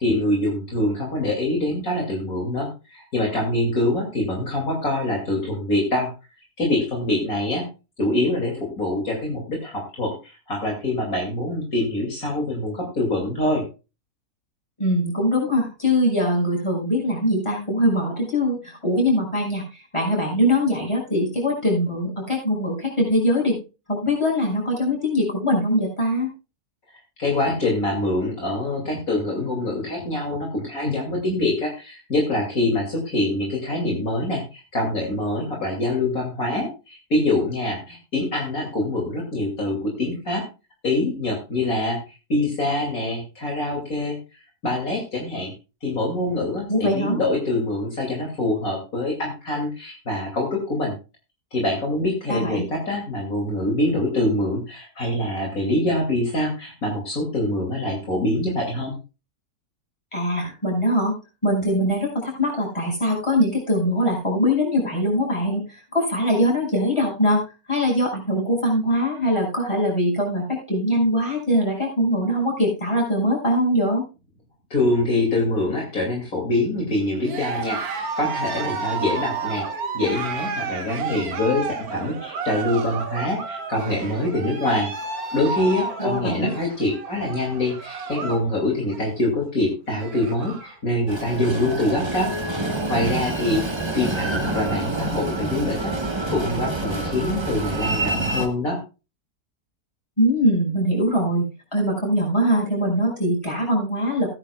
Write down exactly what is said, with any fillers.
thì người dùng thường không có để ý đến đó là từ mượn nữa. Nhưng mà trong nghiên cứu á, thì vẫn không có coi là từ thuần Việt đâu. Cái việc phân biệt này á, chủ yếu là để phục vụ cho cái mục đích học thuật hoặc là khi mà bạn muốn tìm hiểu sâu về nguồn gốc từ vựng thôi. Ừm, cũng đúng ha, chứ giờ người thường biết làm gì ta, cũng hơi mệt đó chứ. Ủa, nhưng mà khoan nha, bạn ơi bạn, nếu nói vậy đó thì cái quá trình mượn ở các ngôn ngữ khác trên thế giới đi, không biết á là nó có giống với tiếng Việt của mình hông vậy ta? Cái quá trình mà mượn ở các từ ngữ ngôn ngữ khác nhau nó cũng khá giống với tiếng Việt á, nhất là khi mà xuất hiện những cái khái niệm mới nè, công nghệ mới hoặc là giao lưu văn hóa. Ví dụ nha, tiếng Anh á, cũng mượn rất nhiều từ của tiếng Pháp, Ý, Nhật như là pizza nè, karaoke, ballet chẳng hạn. Thì mỗi ngôn ngữ á, Ủa, sẽ vậy hả? biến đổi từ mượn sao cho nó phù hợp với âm thanh và cấu trúc của mình. Thì bạn có muốn biết Ra thêm về vậy. cách á, mà ngôn ngữ biến đổi từ mượn hay là về lý do vì sao mà một số từ mượn nó lại phổ biến như vậy hông? À, mình á hả? Mình thì mình đang rất là thắc mắc là tại sao có những cái từ ngữ lại phổ biến đến như vậy luôn á bạn? Có phải là do nó dễ đọc nè, hay là do ảnh hưởng của văn hóa, hay là có thể là vì công nghệ phát triển nhanh quá cho nên là các ngôn ngữ nó hông có kịp tạo ra từ mới, phải hông vậy? Thường thì từ mượn á, trở nên phổ biến vì nhiều lý do nha. Có thể là do dễ đọc nè, dễ nhớ hoặc là gắn liền với sản phẩm, trào lưu văn hóa, công nghệ mới từ nước ngoài. Đôi khi á, Ra công nghệ nó vậy. phát triển quá là nhanh đi, cái ngôn ngữ thì người ta chưa có kịp tạo từ mới nên người ta dùng luôn từ gốc đó. Ngoài ra thì phim ảnh hoặc là mạng xã hội và du lịch á, cũng góp phần khiến từ này lan rộng hơn đó. Ừm, mình hiểu rồi. Ê, mà công nhận á ha, theo mình á thì cả văn hóa lẫn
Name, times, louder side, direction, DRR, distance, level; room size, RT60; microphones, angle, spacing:
voice 1, 0.0-6.1 6.6-7.6 8.0-13.6 27.2-40.4 40.8-42.0 42.3-44.2 44.6-45.5 45.8-50.9 51.5-58.9 74.7-84.9 85.3-92.6 92.9-93.6 93.9-95.9 96.3-98.8, left 1 dB, 65° left, 0 dB, 3.0 m, -25 dB
voice 2, 14.8-23.6 23.9-26.3 46.7-47.2 52.3-52.6 60.1-61.1 61.4-67.4 67.7-74.0 86.0-86.5 100.2-101.5 101.7-104.3, equal, 20° left, -1 dB, 5.6 m, -22 dB
Cheering, 77.2-88.5 88.8-89.2 89.6-89.7 89.9-90.7, right 4 dB, 70° right, 1.6 m, -31 dB
Train, 91.1-98.5, right 2 dB, 20° right, 1.2 m, -27 dB
17.0 x 9.7 x 2.3 m, 0.30 s
omnidirectional pair, 1.6 m